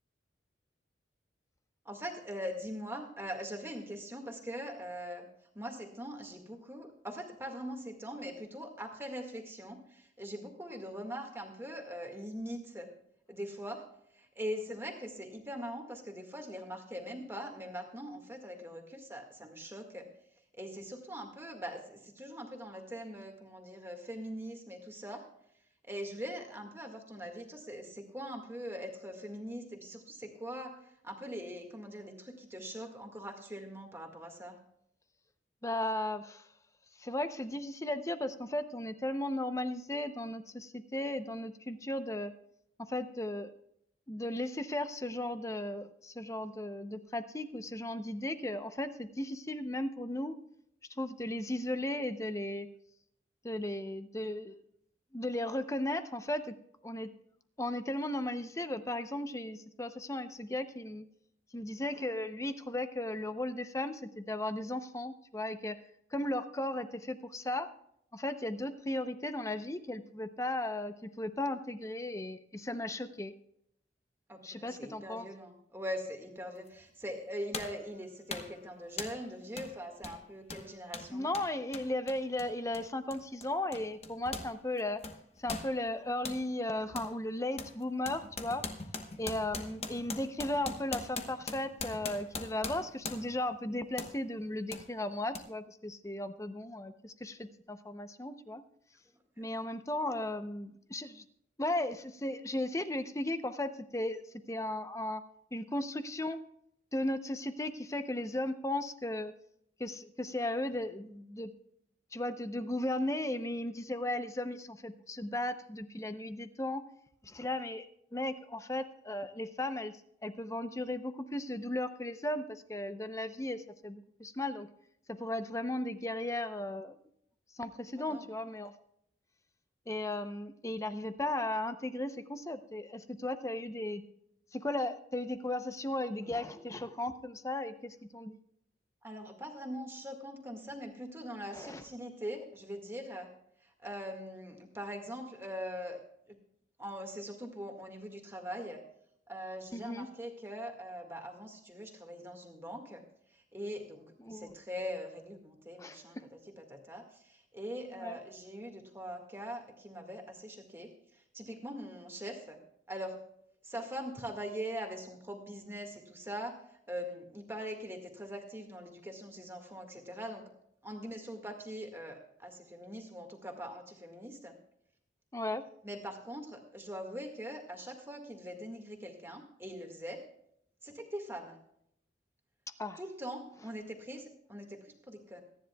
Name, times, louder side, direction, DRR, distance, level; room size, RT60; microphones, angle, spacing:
voice 1, 1.9-5.2 5.6-12.9 13.3-13.8 14.2-20.1 20.5-25.3 25.9-30.7 31.0-34.6 74.3-81.3 128.0-128.3 139.0-143.3 143.8-146.0 146.8-148.8 149.3-153.0 153.5-160.9 161.3-162.6 162.9-163.2 163.6-166.6 166.9-170.4 170.8-174.6 175.8-180.2 180.8-181.6 183.0-185.4, equal, 15° right, 3 dB, 1.8 m, -42 dB
voice 2, 35.6-36.5 37.0-42.3 42.9-43.5 44.1-50.4 50.9-52.7 53.4-54.6 55.1-56.5 56.8-57.1 57.6-61.0 61.5-65.8 66.1-67.7 68.1-73.3 74.4-75.3 81.1-85.0 85.4-88.6 89.2-98.6 99.4-101.2 101.6-104.2 104.5-105.2 105.5-106.4 106.9-109.3 109.8-111.5 112.1-116.8 117.2-124.7 125.1-127.0 127.5-128.7 129.9-134.0 134.5-138.4 141.5-141.8 149.7-150.1 154.2-154.5 155.8-156.2 157.9-158.2 175.3-175.6 182.8-183.0, left 1 dB, 15° left, 10 dB, 0.6 m, -36 dB
sound 1, 76.7-76.8 77.5-77.8 78.3-78.6 79.0-79.2 79.6-79.7 80.0-84.5 84.8-86.4 86.9-87.1 87.6-93.4 94.0-94.2 94.7-94.8 95.3-95.4, left 4 dB, 35° left, 1.1 m, -42 dB
25.5 x 10.5 x 2.3 m, 0.73 s
head